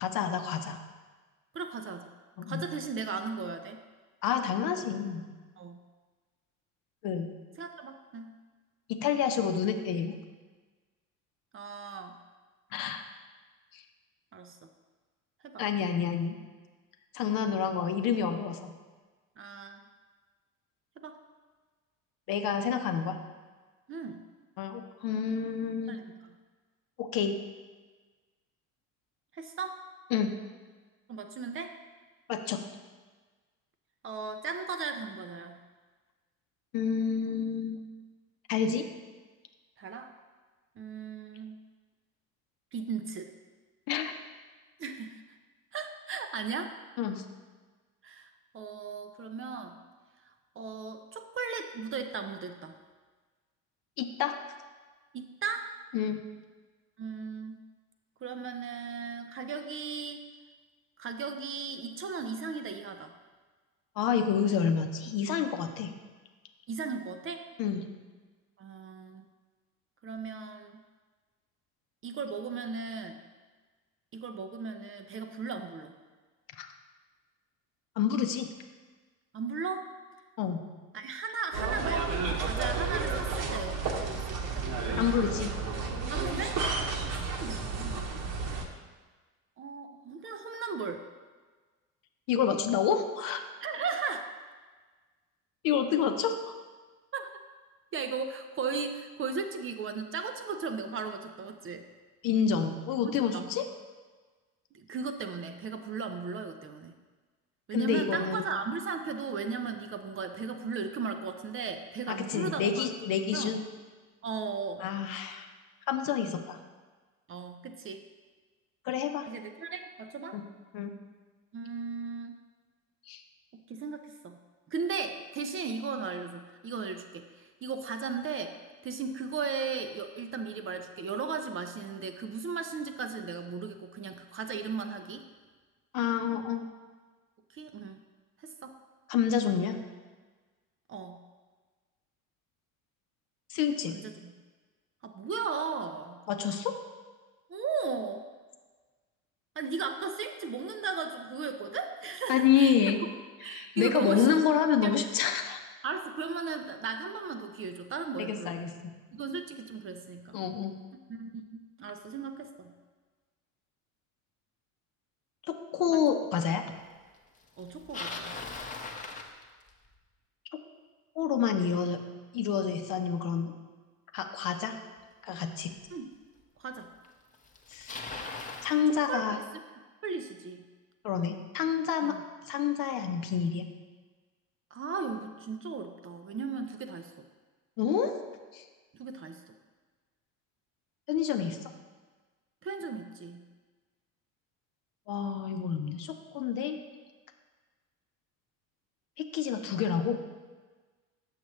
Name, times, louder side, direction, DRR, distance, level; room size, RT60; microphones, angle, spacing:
voice 1, 0.0-0.8 2.4-2.6 4.2-5.2 7.0-7.3 8.9-10.1 12.7-13.1 13.7-13.8 15.6-16.4 17.1-18.7 22.3-23.2 24.6-26.0 27.0-27.3 30.1-30.3 32.3-32.6 36.7-37.8 38.5-38.9 43.9-44.1 47.0-47.2 54.0-54.3 55.9-56.2 64.0-65.9 67.6-67.9 76.6-76.7 78.0-78.5 80.4-80.6 85.0-85.5 92.3-93.4 95.6-96.5 102.2-103.6 107.7-108.4 112.1-113.6 114.8-115.5 115.9-116.6 118.9-119.3 120.3-120.4 120.7-120.9 123.1-123.2 135.9-136.6 139.1-139.8 143.5-144.0 146.3-146.7 152.3-153.0 153.5-155.6 158.2-158.9 160.3-160.7 165.5-166.7 170.5-170.6 171.2-172.0 172.3-173.5 174.1-174.7 175.2-175.7 177.7-178.0 178.6-179.4 181.0-182.2 182.5-183.7 187.8-188.1 188.5-188.6 191.1-191.6 195.1-196.8 199.2-200.2, left 8 dB, 55° left, 6 dB, 0.8 m, -28 dB
voice 2, 1.5-2.1 2.5-3.8 5.6-5.8 7.6-8.3 11.5-12.2 14.3-14.6 15.4-15.6 19.4-19.8 21.0-21.2 23.9-24.2 25.9-26.0 29.3-29.8 31.1-31.7 34.0-35.6 39.8-40.1 40.8-41.6 42.7-43.3 44.8-45.2 45.7-46.7 48.0-48.3 48.5-49.8 50.6-52.7 55.1-55.7 57.0-57.6 58.2-60.2 61.0-63.1 66.7-67.5 68.6-69.2 70.0-70.8 72.0-73.2 74.1-75.9 79.3-79.9 80.9-85.0 86.1-86.6 87.0-88.2 89.6-91.0 93.6-94.3 97.1-97.3 97.9-101.9 103.0-103.5 104.7-106.9 107.7-112.9 113.3-113.5 114.2-114.8 117.3-118.0 119.3-120.4 121.5-122.4 123.5-124.4 124.7-128.6 128.8-135.3 137.5-138.0 138.4-138.8 140.9-141.2 143.9-144.3 145.0-146.2 147.5-148.2 149.6-152.7 153.4-154.4 154.8-154.9 155.8-158.7 159.1-160.4 161.1-162.7 165.9-166.0 167.6-168.4 175.9-176.1 176.6-176.9 179.1-179.4 180.0-180.7 182.0-182.2 184.7-187.2 189.0-189.4 192.6-193.5, right 5 dB, 30° right, 7 dB, 0.6 m, -36 dB
sound 1, 81.5-88.6, right 4 dB, 50° right, 1.1 m, -32 dB
Bicycle, 167.6-169.9 175.0-175.1 175.9-176.0 177.0-177.1 177.3-178.8, left 3 dB, 20° left, 0.9 m, -39 dB
7.1 x 6.5 x 3.1 m, 1.4 s
hypercardioid pair, 65°, 42 cm